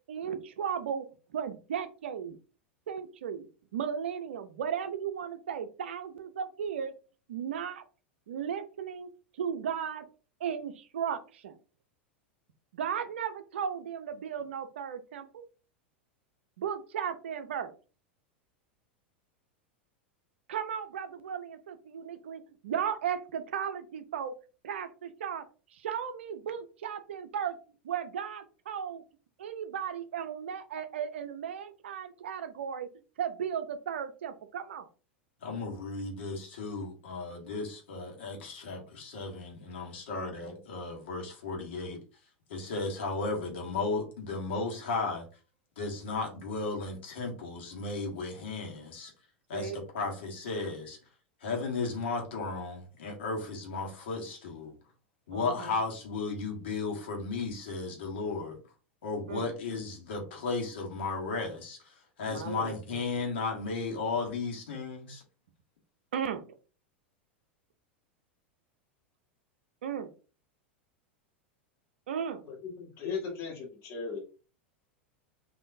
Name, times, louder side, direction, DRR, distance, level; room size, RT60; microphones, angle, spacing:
voice 1, 0.1-1.1 1.3-2.4 2.9-3.5 3.7-6.9 7.3-7.8 8.3-9.1 9.4-10.1 10.4-11.6 12.7-15.4 16.6-17.7 20.5-24.3 24.6-25.5 25.7-27.6 27.8-29.0 29.4-32.9 33.2-34.9 40.1-40.4 49.5-49.8 55.3-55.8 59.3-59.5 62.3-62.8 66.1-66.4 69.8-70.1 72.1-72.4, right 8 dB, 70° right, 10 dB, 0.6 m, -35 dB
voice 2, 35.4-42.0 42.5-45.2 45.8-49.1 49.5-51.0 51.4-54.7 55.3-58.6 59.0-65.2, left 3 dB, 70° left, 1 dB, 1.3 m, -35 dB
voice 3, 72.4-74.2, left 5 dB, 40° left, -1 dB, 1.4 m, -37 dB
3.6 x 2.8 x 2.6 m, 0.35 s
hypercardioid pair, 90°, 6 cm